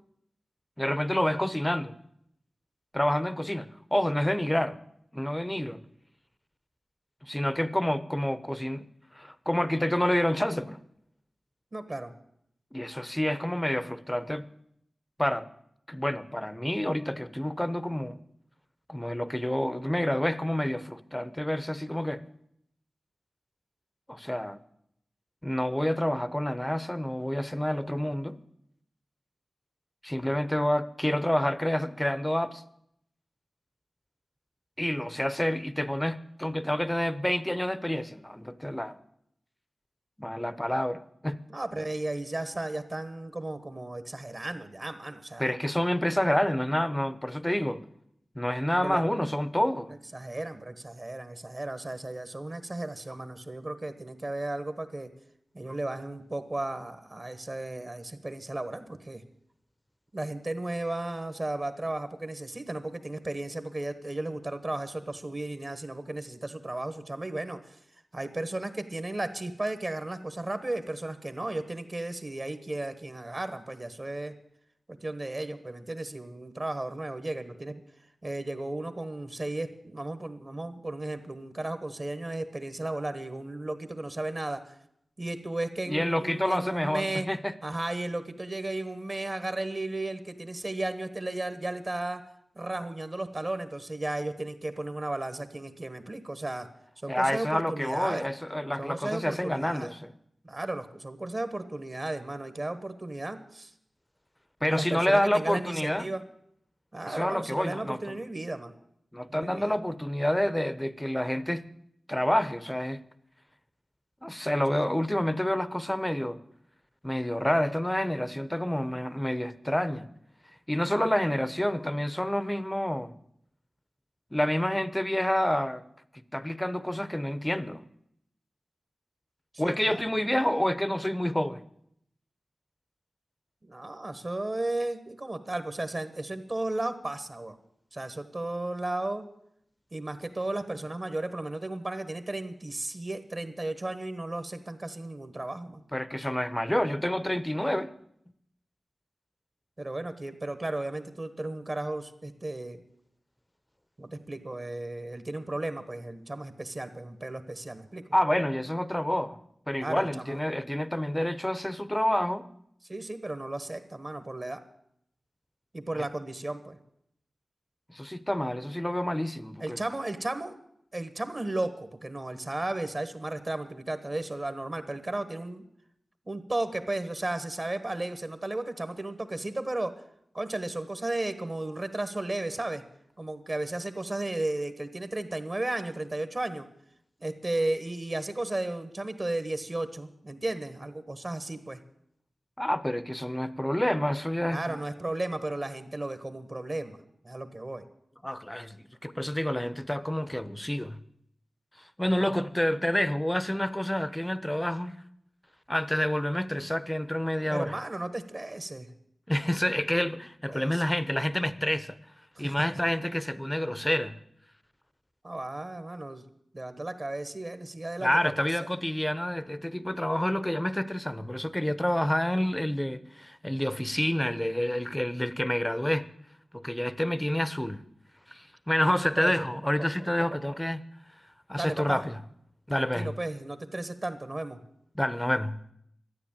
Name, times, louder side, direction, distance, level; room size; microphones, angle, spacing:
voice 1, 0.8-1.9 2.9-4.8 5.1-5.8 7.2-8.9 9.2-10.8 12.7-14.5 15.2-15.5 15.9-18.2 18.9-22.2 24.1-24.6 25.4-28.4 30.0-32.6 34.8-39.0 40.2-41.4 45.4-47.8 48.3-49.9 85.9-87.5 97.1-100.1 104.6-106.1 107.0-108.0 109.1-111.7 112.1-113.0 114.2-116.4 117.0-120.1 120.7-123.1 124.3-125.8 126.3-127.8 129.6-131.6 145.9-147.9 158.1-159.4 159.7-162.4 167.9-169.8 192.6-194.8 198.2-201.0 202.0-205.0 205.7-207.8 209.3-212.0 212.4-214.2 218.0-226.1 226.5-227.8 228.3-230.9 231.5-232.2 232.7-233.1 234.9-235.6, left 1 dB, 10° left, 0.8 m, -28 dB
voice 2, 11.7-12.1 41.5-45.5 48.8-49.1 49.9-55.1 55.5-59.2 60.1-67.8 68.1-74.3 74.9-77.8 78.2-84.6 85.2-87.3 87.6-92.2 92.5-96.7 97.0-98.3 98.8-99.9 100.4-103.7 104.7-106.2 106.9-108.7 109.3-109.7 114.7-115.0 129.6-130.0 133.6-137.6 137.9-139.2 139.9-145.8 149.8-152.8 154.0-158.0 159.8-160.4 162.8-164.6 165.7-166.8 169.6-170.6 170.9-175.6 176.3-179.9 180.3-182.8 183.2-186.7 187.2-191.8 194.5-197.8 202.3-202.5 207.5-208.9 210.5-210.8 212.3-212.5 215.2-216.2 216.5-218.5 229.2-229.4 229.8-230.1 230.5-230.6 231.6-232.0 232.7-234.6, right 2 dB, 40° right, 1.4 m, -34 dB
13.0 x 9.3 x 8.9 m
wide cardioid pair, 65°, 0 cm